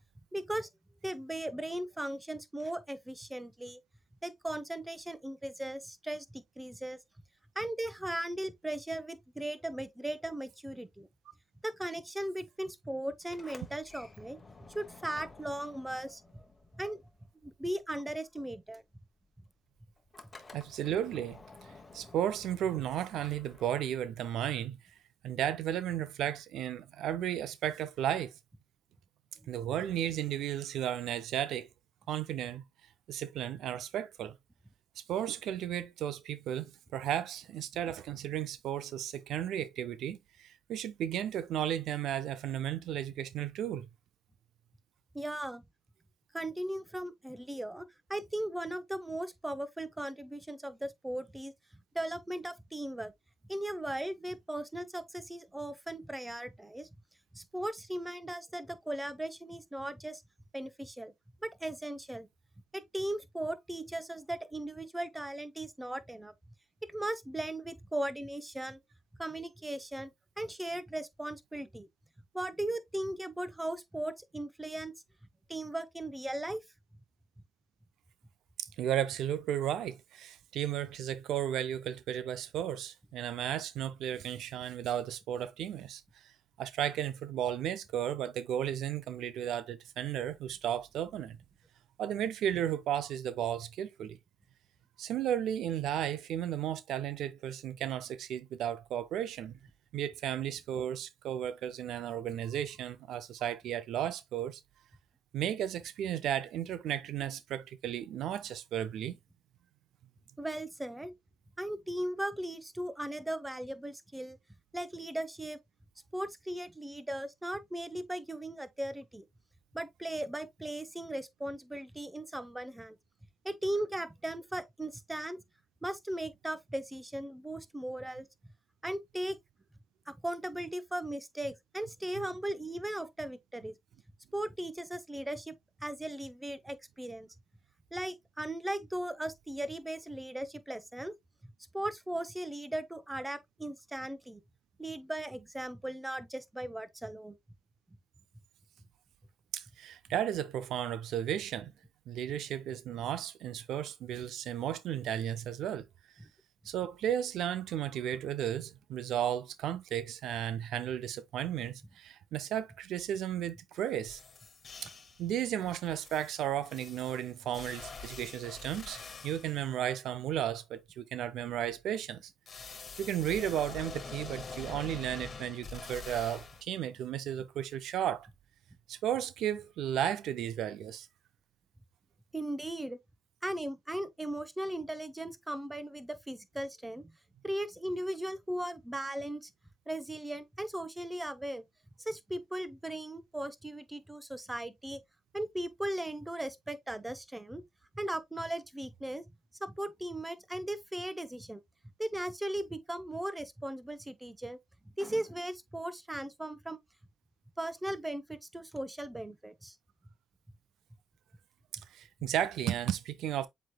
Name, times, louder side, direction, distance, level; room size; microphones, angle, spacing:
voice 1, 0.3-0.7 1.0-3.8 4.2-7.0 7.6-11.1 11.6-14.4 14.7-16.5 16.7-17.0 17.4-18.8 45.1-45.6 46.3-51.5 51.9-53.1 53.5-56.9 57.3-60.2 60.5-61.1 61.4-62.3 62.7-66.3 66.9-68.8 69.2-70.1 70.4-71.9 72.3-74.9 75.5-76.6 110.4-111.1 111.6-114.4 114.7-115.6 116.1-119.2 119.7-123.0 123.4-125.4 125.8-128.3 128.8-129.4 130.1-133.7 134.3-135.5 135.8-137.3 137.9-141.1 141.7-144.4 144.8-147.3 182.3-183.0 183.4-187.1 187.4-189.5 189.9-191.6 192.0-195.0 195.3-197.6 197.9-199.2 199.6-201.6 202.0-204.6 205.0-206.8 207.6-209.8, right 1 dB, 10° right, 0.8 m, -37 dB
Sliding door, 13.2-17.5 17.8-24.1, left 3 dB, 25° left, 1.2 m, -54 dB
voice 2, 20.5-24.8 25.2-28.3 29.5-31.7 32.1-32.6 33.1-34.4 35.0-43.9 78.6-86.3 86.6-91.4 92.0-94.2 95.0-99.6 99.9-104.6 105.3-109.2 149.5-151.7 152.1-155.9 156.7-164.2 164.8-164.9 165.2-172.3 173.0-178.3 178.9-181.1 211.9-213.5, right 10 dB, 80° right, 0.4 m, -34 dB
sound 1, 163.7-163.8 164.0-165.3 165.6-169.6 172.5-176.6, left 4 dB, 45° left, 1.6 m, -45 dB
7.5 x 3.1 x 2.2 m
cardioid pair, 90°, 0 cm